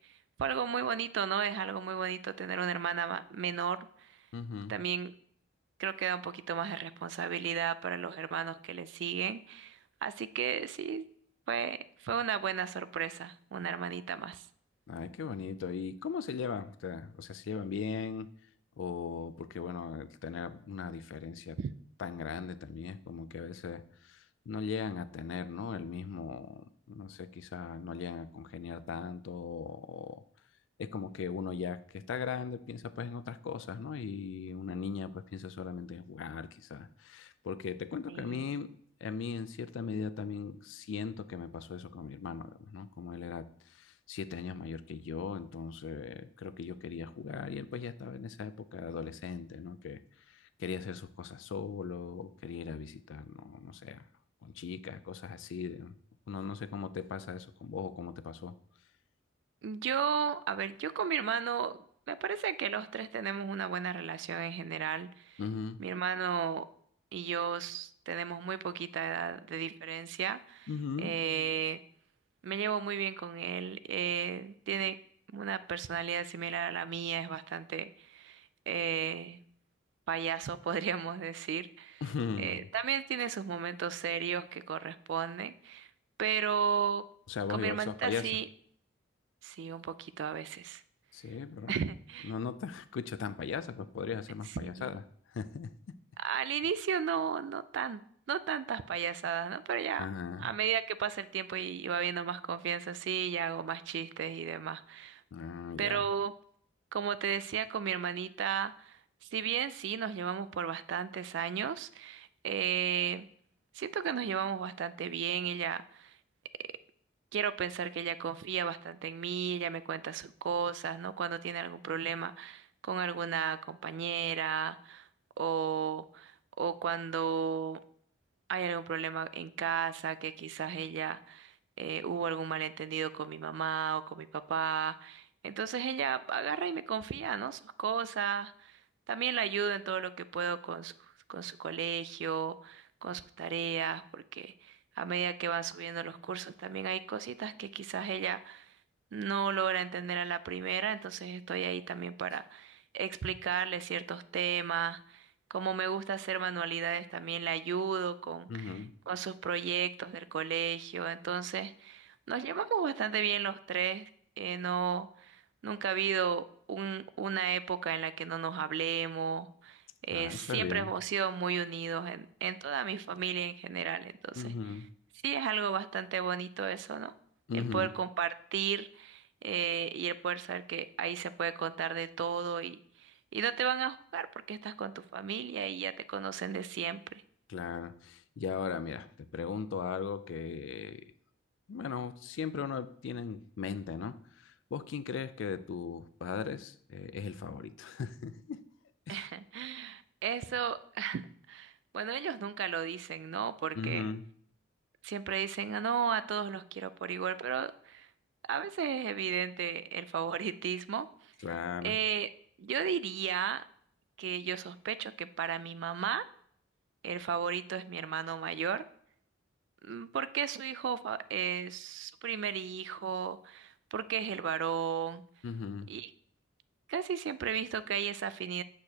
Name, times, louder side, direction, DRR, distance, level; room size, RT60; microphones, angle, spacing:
voice 1, 0.4-3.9 4.7-5.1 5.8-11.0 11.5-14.4 21.6-21.7 38.1-38.5 59.6-61.8 62.1-65.3 65.8-66.7 67.1-70.7 71.0-71.8 72.4-75.0 75.3-79.4 80.1-82.0 82.4-85.9 86.2-87.0 87.5-88.4 89.4-90.8 91.7-92.3 94.6-94.9 96.2-98.0 98.3-100.1 100.4-105.2 105.8-106.3 106.9-109.0 109.3-113.3 113.7-116.1 117.3-125.1 125.4-126.3 126.6-127.8 128.5-131.5 131.8-138.7 139.1-140.9 141.3-148.7 149.1-155.3 155.5-164.0 164.4-169.8 170.1-174.5 175.2-177.1 177.5-187.2 199.1-204.0 205.0-208.1 208.5-211.1 211.8-212.3 212.6-213.6 214.2-216.3 217.0-218.8 219.8-225.2 225.9-226.1 226.9-228.6, right 8 dB, 65° right, 16 dB, 0.3 m, -34 dB
voice 2, 4.3-4.8 14.9-18.3 18.8-21.6 22.0-30.2 30.8-38.7 39.0-50.0 50.3-54.0 54.4-55.9 56.3-58.5 65.4-65.8 70.7-71.1 82.0-82.7 87.3-88.4 91.1-91.8 92.2-95.0 95.3-96.0 100.0-100.5 105.3-106.1 158.5-158.9 170.1-170.9 174.4-174.9 177.5-177.9 187.5-191.1 191.7-198.6 199.1-199.3 203.7-204.3 211.4-211.9 225.4-225.9, left 6 dB, 75° left, 15 dB, 0.4 m, -38 dB
6.7 x 6.2 x 2.8 m, 0.62 s
head